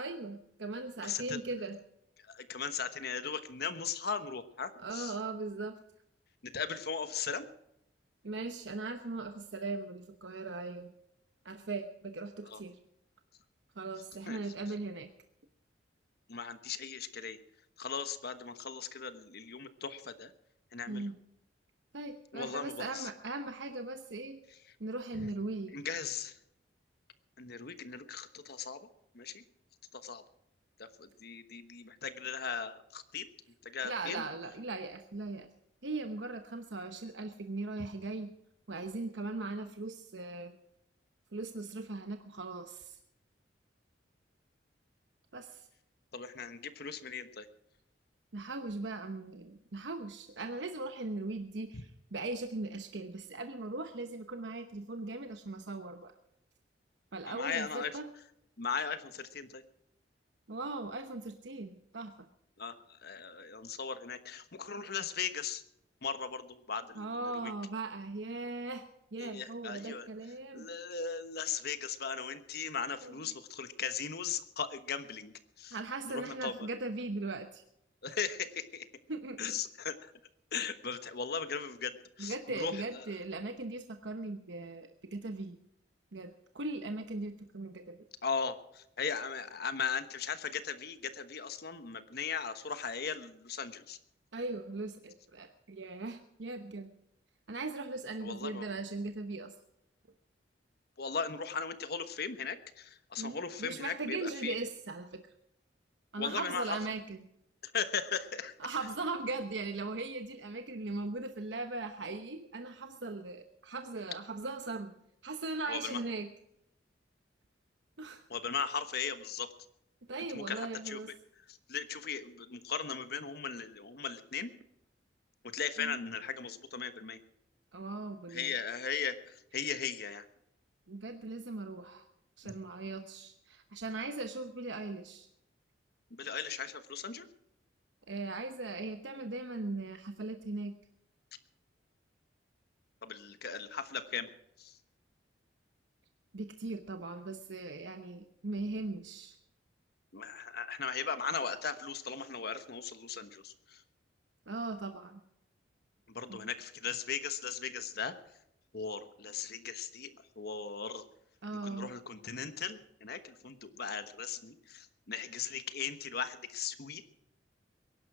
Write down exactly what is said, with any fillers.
ايوه كمان ساعتين كده. كمان ساعتين يعني دوبك ننام نصحى نروح. ها اه اه بالظبط. نتقابل في موقف السلام. ماشي، انا عارفه موقف السلام اللي في القاهره. ايوه عارفاه، باجي رحت كتير. خلاص احنا ماشي نتقابل هناك. ما عنديش اي اشكاليه. خلاص بعد ما نخلص كده ال- اليوم التحفه ده هنعمله. امم طيب احنا والله ما بس اهم بهزر. اهم حاجه بس ايه، نروح النرويج. نجهز. النرويج النرويج خطتها صعبه. ماشي، خطتها صعبه. تعرف دي دي دي محتاج لها تخطيط، محتاجه لا فهم. لا لا لا يا اخي، لا يا اخي، هي مجرد خمسة وعشرين الف جنيه رايح جاي، وعايزين كمان معانا فلوس، آه، فلوس نصرفها هناك وخلاص. بس طب احنا هنجيب فلوس منين طيب؟ نحوش بقى أم- نحوش. انا لازم اروح النرويج دي باي شكل من الاشكال، بس قبل ما اروح لازم يكون معايا تليفون جامد عشان اصور بقى. فالاول معايا انا ايفون. الخطه. معايا ايفون ثيرتين. طيب واو، ايفون تلتاشر تحفه. اه آه، نصور هناك. ممكن نروح لاس فيجاس مرة برضو بعد النرويج. اه بقى، ياه ياه، إيه، هو ده ايوه. الكلام. ل- لاس فيجاس بقى انا وانتي معانا فلوس ندخل الكازينوز ق- جامبلينج. انا حاسه ان نروح احنا في نقبر. جاتا في دلوقتي. ما بتح... والله بكلمك بجد. بجد نروح. بجد الاماكن دي تفكرني ب- بجاتا في. بجد كل الاماكن دي بتفكرني بجاتا في. اه هي اما انت مش عارفه جاتا في جاتا في اصلا مبنيه على صوره حقيقيه للوس انجلوس. ايوه لوس. ياه ياه بجد، انا عايز اروح لوس انجلوس والله ما... جدا عشان جاتا في اصلا. والله نروح انا وانت هول اوف فيم هناك. اصلا هول اوف فيم مش هناك محتاجين بيبقى جي بي فيه. اس على فكره، انا والله حافظه ما حافظ. الاماكن. حافظاها بجد، يعني لو هي دي الاماكن اللي موجوده في اللعبه حقيقي، انا حافظه ال- حافظه حافظاها صم. حاسه ان انا هو عايشه بالمعنى هناك. هو بالمعنى حرفي هي بالظبط. انت طيب ممكن والله حتى تشوفي خلاص. لا، تشوفي مقارنه ما بينهم هما ال- هما الاثنين وتلاقي فعلا ان الحاجه مظبوطه مية بالمية. واو هي بجد. هي هي هي يعني. بجد لازم اروح عشان ما اعيطش، عشان عايزه اشوف بيلي ايليش. بيلي ايليش عايشه في لوس انجلوس. آه عايزه، هي بتعمل دايما حفلات هناك. طب الك- الحفله بكام؟ بكتير طبعا، بس آه، يعني ما يهمش. ما احنا هيبقى معانا وقتها فلوس طالما احنا عرفنا نوصل لوس انجلوس. اه طبعا. برضه هناك في لاس فيجاس. لاس فيجاس ده حوار. لاس فيجاس دي حوار. ممكن نروح اه الكونتيننتال هناك الفندق بقى الرسمي. نحجز لك إيه انت لوحدك سويت.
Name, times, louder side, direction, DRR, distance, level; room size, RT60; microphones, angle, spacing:
voice 1, 0.0-1.8 4.8-5.8 8.2-10.9 11.4-12.8 13.7-15.1 20.9-21.2 21.9-24.4 24.8-25.8 33.8-35.5 35.8-38.3 38.7-40.6 41.3-43.0 45.3-45.7 48.3-56.1 57.1-58.1 60.5-62.2 67.0-70.7 73.0-73.1 75.7-77.6 79.1-79.5 82.2-85.6 86.1-88.0 94.3-96.9 97.5-99.5 103.2-105.2 106.1-107.2 108.6-114.9 115.2-116.3 118.0-118.2 120.1-121.1 125.8-126.0 127.7-128.5 130.9-132.1 132.4-135.3 138.1-140.7 146.3-149.4 154.5-155.2 156.3-156.5 161.4-161.9, right 3 dB, 75° right, 7 dB, 1.0 m, -39 dB
voice 2, 1.0-1.4 2.2-5.1 6.4-7.5 12.4-12.6 14.3-14.4 16.3-17.4 17.8-20.3 20.7-21.1 22.3-23.1 25.1-25.3 25.7-26.4 27.4-28.9 29.1-29.4 29.9-30.2 30.8-33.3 33.6-34.2 46.1-47.5 51.7-51.8 57.3-57.9 58.6-59.6 62.6-65.6 66.0-67.5 69.2-70.1 70.5-75.8 76.0-76.7 78.0-78.9 79.4-80.1 80.5-83.1 88.2-94.0 98.2-98.6 101.0-104.6 106.2-106.8 107.6-108.5 115.7-116.0 118.3-119.5 120.3-121.0 121.5-124.5 125.5-127.2 128.3-130.3 132.4-132.6 136.1-137.3 143.0-144.3 144.6-144.8 150.1-153.8 156.1-158.1 158.7-160.1 160.4-161.0 161.6-167.1, left 6 dB, 60° left, 11 dB, 1.2 m, -38 dB
22.0 x 11.5 x 4.8 m, 0.79 s
head